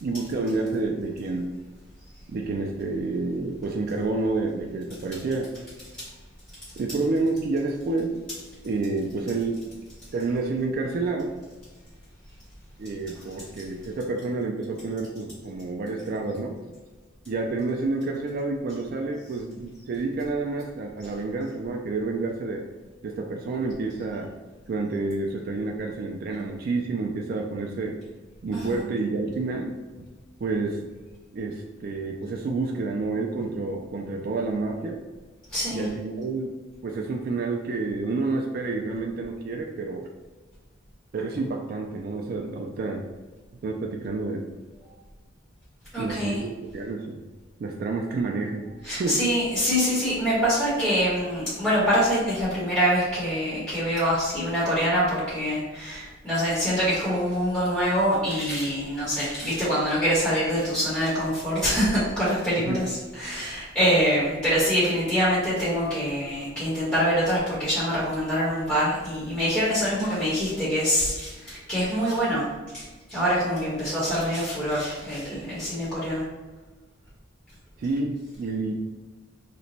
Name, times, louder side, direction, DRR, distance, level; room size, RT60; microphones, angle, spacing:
voice 1, 0.0-1.5 2.3-5.5 6.8-8.1 8.6-9.7 10.1-11.3 12.8-16.6 17.3-22.7 23.0-24.3 24.7-28.0 28.4-29.7 30.4-30.9 31.3-35.0 35.7-36.5 36.8-40.1 41.1-43.1 43.6-44.5 46.0-47.2 47.6-48.7 49.0-49.2 62.6-62.8 77.8-78.7, right 3 dB, 50° right, 1 dB, 0.3 m, -29 dB
voice 2, 28.5-28.8 35.5-35.9 45.9-46.4 48.8-72.4 72.7-76.2, equal, 5° left, -11 dB, 1.1 m, -25 dB
3.0 x 2.2 x 3.9 m, 1.3 s
head